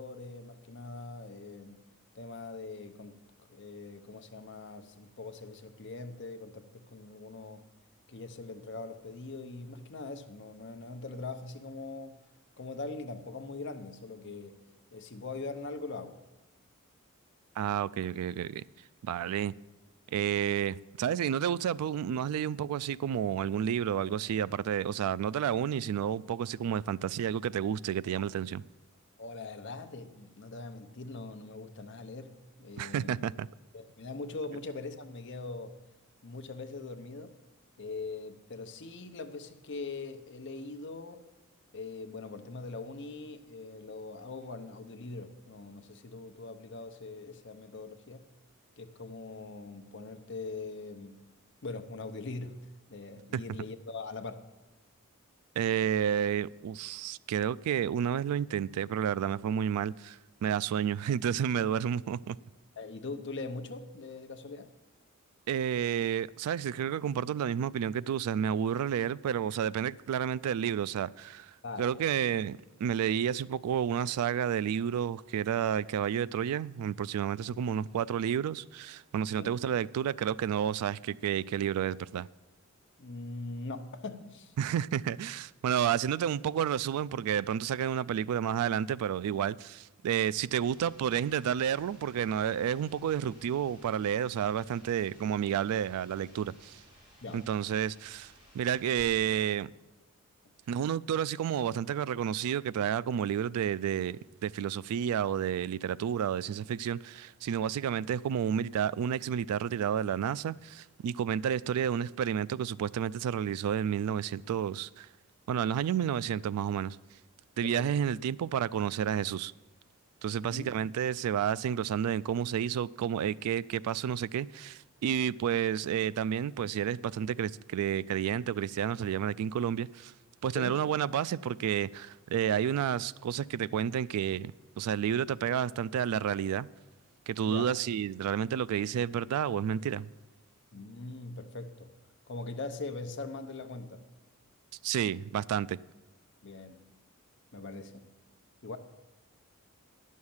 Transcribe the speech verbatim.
más que nada, eh, tema de, con, eh, ¿cómo se llama? Un poco servicio al cliente, contactos con algunos que ya se le entregaba los pedidos y más que nada eso, no, no, no es un teletrabajo así como, como tal ni tampoco es muy grande, solo que eh, si puedo ayudar en algo lo hago. Ah, ok, ok, ok, ok. Vale. Eh, ¿sabes? ¿Y no te gusta, no has leído un poco así como algún libro o algo así, aparte de, o sea, no de la uni, sino un poco así como de fantasía, algo que te guste, que te llame la atención? O la verdad, te- no te voy a mentir, no, no me gusta nada leer. Eh, me da mucho, mucha pereza, me quedo muchas veces dormido. Eh, pero sí, las veces que he leído, eh, bueno, por temas de la uni, eh, lo hago con audiolibro. No, no sé si tú, tú has aplicado ese- esa metodología, que es como ponerte, bueno, un audiolibro, eh, y ir leyendo a la par. Eh, uf, creo que una vez lo intenté, pero la verdad me fue muy mal. Me da sueño, entonces me duermo. Eh, ¿Y tú, tú lees mucho, de, de casualidad? Eh, sabes, sí, creo que comparto la misma opinión que tú, o sea, me aburre leer, pero, o sea, depende claramente del libro, o sea, creo Ah, que me leí hace poco una saga de libros que era El Caballo de Troya, aproximadamente son como unos cuatro libros. Bueno, si no te gusta la lectura, creo que no sabes qué, qué, qué libro es, ¿verdad? mm, no. Bueno, haciéndote un poco de resumen, porque de pronto sacan una película más adelante, pero igual, eh, si te gusta, podrías intentar leerlo, porque no, es un poco disruptivo para leer, o sea, es bastante como amigable a la lectura. Ya. Entonces, mira que no es un autor así como bastante reconocido que te haga como libros de, de, de filosofía o de literatura o de ciencia ficción, sino básicamente es como un militar, un ex militar retirado de la NASA y comenta la historia de un experimento que supuestamente se realizó en mil novecientos, bueno, en los años mil novecientos más o menos, de viajes en el tiempo para conocer a Jesús. Entonces Mm, básicamente se va englosando en cómo se hizo, cómo, eh, qué, qué pasó, no sé qué. Y pues eh, también, pues si eres bastante cre- cre- creyente o cristiano, se le llaman aquí en Colombia, pues tener una sí. buena base porque eh, hay unas cosas que te cuentan que, o sea, el libro te pega bastante a la realidad, que tú dudas Ya. si realmente lo que dice es verdad o es mentira. Mm, perfecto. Como que te hace pensar más de la cuenta. Sí, bastante. Bien, me parece. Igual.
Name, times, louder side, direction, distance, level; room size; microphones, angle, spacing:
voice 1, 0.0-1.8 2.1-3.2 3.5-7.6 8.1-12.3 12.6-14.6 14.9-16.2 19.2-19.3 29.2-33.2 33.7-35.8 36.2-37.4 37.8-41.2 41.7-48.3 48.8-51.2 51.6-54.5 61.1-61.2 62.8-64.7 71.6-72.1 77.5-77.7 79.4-79.6 83.0-84.5 97.2-97.4 117.6-117.9 120.4-120.7 130.5-130.8 137.5-137.7 140.7-141.9 142.3-144.0 146.4-146.8 147.5-148.1 148.6-148.8, left 3 dB, 55° left, 0.8 m, -42 dB
voice 2, 17.6-18.6 19.0-19.5 20.1-28.6 32.8-33.5 53.3-53.4 55.6-62.4 65.5-71.5 71.8-82.3 84.6-96.8 97.3-99.7 100.7-115.1 115.5-117.0 117.6-119.5 120.2-130.1 130.4-136.7 137.3-140.1 144.8-145.8, right 9 dB, 85° right, 0.3 m, -30 dB
sound 1, 90.6-99.0, equal, 25° right, 3.1 m, -58 dB
10.5 x 6.4 x 7.1 m
head